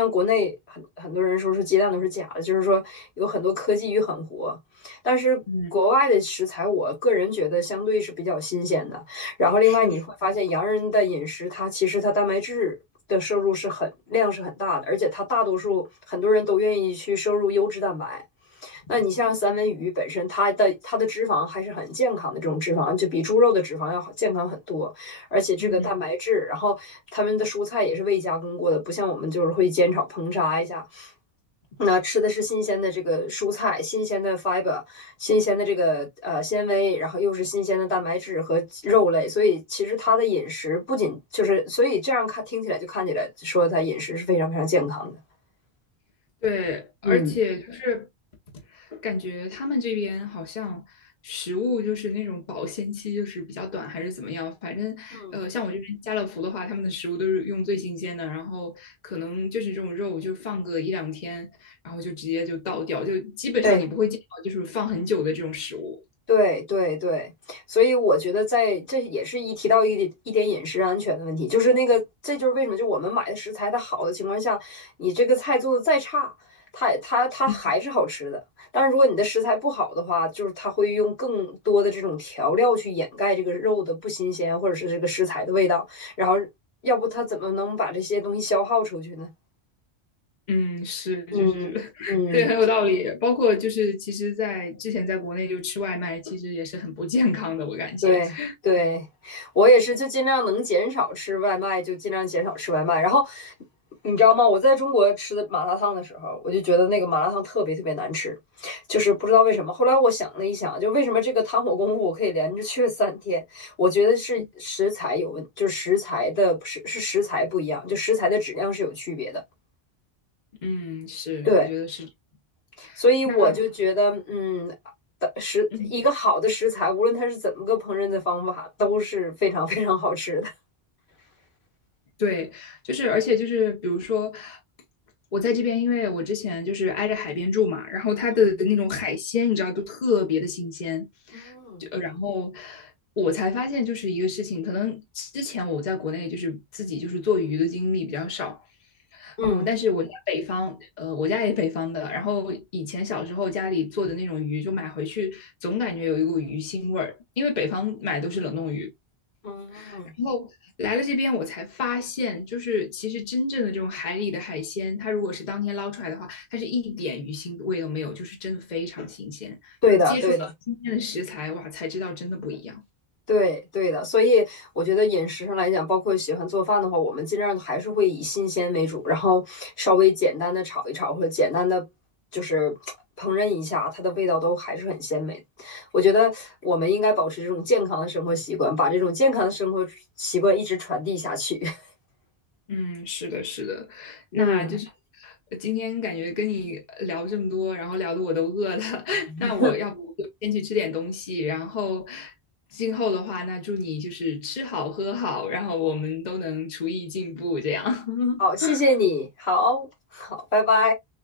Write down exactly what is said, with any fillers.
像国内很很多人说是鸡蛋都是假的，就是说有很多科技与狠活，但是国外的食材我个人觉得相对是比较新鲜的。然后另外你会发现洋人的饮食它其实它蛋白质的摄入是很量是很大的，而且它大多数很多人都愿意去摄入优质蛋白。那你像三文鱼本身它的它的脂肪还是很健康的，这种脂肪就比猪肉的脂肪要健康很多，而且这个蛋白质，然后他们的蔬菜也是未加工过的，不像我们就是会煎炒烹炸一下。那吃的是新鲜的这个蔬菜，新鲜的 fiber， 新鲜的这个呃纤维，然后又是新鲜的蛋白质和肉类，所以其实他的饮食不仅就是，所以这样看听起来就看起来说他饮食是非常非常健康的。对，而且就是感觉他们这边好像食物就是那种保鲜期就是比较短还是怎么样，反正呃像我这边家乐福的话，他们的食物都是用最新鲜的，然后可能就是这种肉就放个一两天，然后就直接就倒掉，就基本上你不会见到就是放很久的这种食物。对对对，所以我觉得在这也是一提到一点一点饮食安全的问题，就是那个这就是为什么就我们买的食材它好的情况下，你这个菜做的再差，它它它还是好吃的。但是如果你的食材不好的话，就是它会用更多的这种调料去掩盖这个肉的不新鲜，或者是这个食材的味道，然后要不它怎么能把这些东西消耗出去呢？嗯，是，就是，嗯，对，很有道理。包括就是，其实，在之前在国内就吃外卖，其实也是很不健康的，我感觉。对，对，我也是，就尽量能减少吃外卖，就尽量减少吃外卖。然后，你知道吗？我在中国吃的麻辣烫的时候，我就觉得那个麻辣烫特别特别难吃，就是不知道为什么。后来我想了一想，就为什么这个汤火功夫我可以连着去了三天？我觉得是食材有问，就是食材的是是食材不一样，就食材的质量是有区别的。嗯，是，对，我觉得是，所以我就觉得，嗯，食一个好的食材，无论它是怎么个烹饪的方法，都是非常非常好吃的。对，就是而且就是比如说，我在这边，因为我之前就是挨着海边住嘛，然后它的那种海鲜，你知道，都特别的新鲜，就然后。我才发现就是一个事情，可能之前我在国内就是自己就是做鱼的经历比较少。嗯，但是我家北方，呃，我家也北方的，然后以前小时候家里做的那种鱼，就买回去总感觉有一股鱼腥味儿，因为北方买都是冷冻鱼。嗯，然后来了这边，我才发现，就是其实真正的这种海里的海鲜，它如果是当天捞出来的话，它是一点鱼腥味都没有，就是真的非常新鲜。对的，接触到新鲜的食材，哇，才知道真的不一样。对对的，所以我觉得饮食上来讲，包括喜欢做饭的话，我们尽量还是会以新鲜为主，然后稍微简单的炒一炒，或者简单的就是烹饪一下，它的味道都还是很鲜美。我觉得我们应该保持这种健康的生活习惯，把这种健康的生活习惯一直传递下去。嗯，是的，是的，那就是。今天感觉跟你聊这么多，然后聊得我都饿了，那我要不就先去吃点东西，然后今后的话，那祝你就是吃好喝好，然后我们都能厨艺进步，这样。好，谢谢你，好好，拜拜。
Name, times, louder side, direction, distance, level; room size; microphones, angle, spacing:
voice 1, 0.0-4.6 4.8-5.4 5.7-12.7 13.1-18.2 18.6-31.1 31.8-45.2 47.0-47.3 55.1-55.4 63.6-63.8 66.3-76.3 76.7-86.5 86.8-89.3 91.3-91.7 92.1-92.4 98.0-98.3 98.6-103.5 104.0-108.3 108.6-119.4 121.4-121.7 122.8-124.7 125.4-125.6 125.9-130.5 141.3-141.8 149.4-149.7 159.4-160.1 169.8-170.5 173.3-181.8 182.3-182.7 183.2-191.8 194.3-194.8 199.4-199.7 208.4-209.9 210.1-210.9, left 3 dB, 80° left, 1.8 m, -23 dB
voice 2, 9.6-10.0 15.6-15.8 25.6-25.9 46.4-48.1 48.7-66.0 77.5-77.6 90.5-98.5 120.6-122.0 122.8-123.6 125.8-125.9 132.2-134.6 135.3-141.5 141.8-142.9 143.2-148.6 149.1-158.9 159.7-160.5 160.8-170.3 170.7-172.8 192.7-194.8 195.2-202.3 202.7-208.8, left 5 dB, 45° left, 1.0 m, -27 dB
6.4 x 2.3 x 2.3 m
omnidirectional pair, 1.1 m